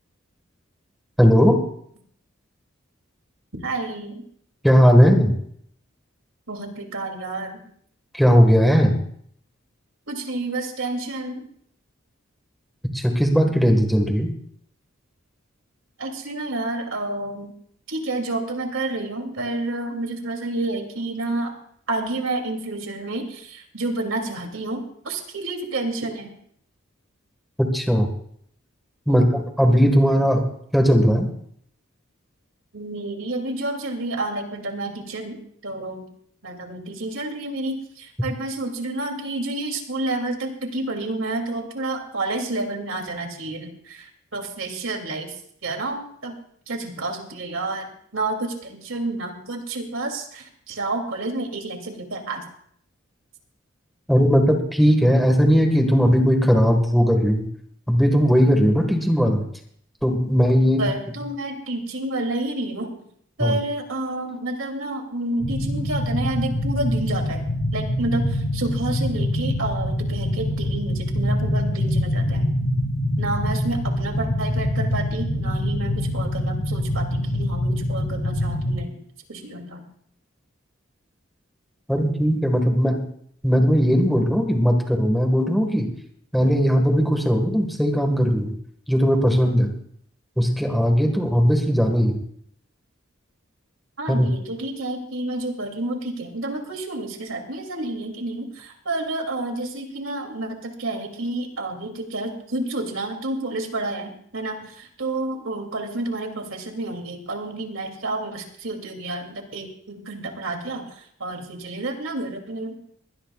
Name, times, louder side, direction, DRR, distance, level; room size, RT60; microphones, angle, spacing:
voice 1, 1.2-1.6 4.6-5.3 8.1-9.0 12.9-14.3 27.6-28.1 29.1-31.3 54.1-57.5 57.9-59.4 60.0-60.9 63.4-63.6 81.9-83.0 83.4-85.9 86.3-88.6 88.9-89.7 90.4-92.2 94.1-94.3, equal, ahead, 3 dB, 1.6 m, -18 dB
voice 2, 3.6-4.2 6.5-7.6 10.1-11.5 16.0-17.5 17.9-21.5 21.9-26.3 29.1-29.3 32.7-36.1 36.4-46.4 46.7-47.9 48.1-52.4 60.8-63.0 63.4-67.4 67.7-72.5 73.2-79.0 79.3-79.8 94.0-112.8, right 2 dB, 80° right, 3 dB, 2.7 m, -29 dB
sound 1, 65.4-78.8, left 1 dB, 60° left, 2.7 m, -24 dB
21.5 x 17.5 x 2.4 m, 0.64 s
head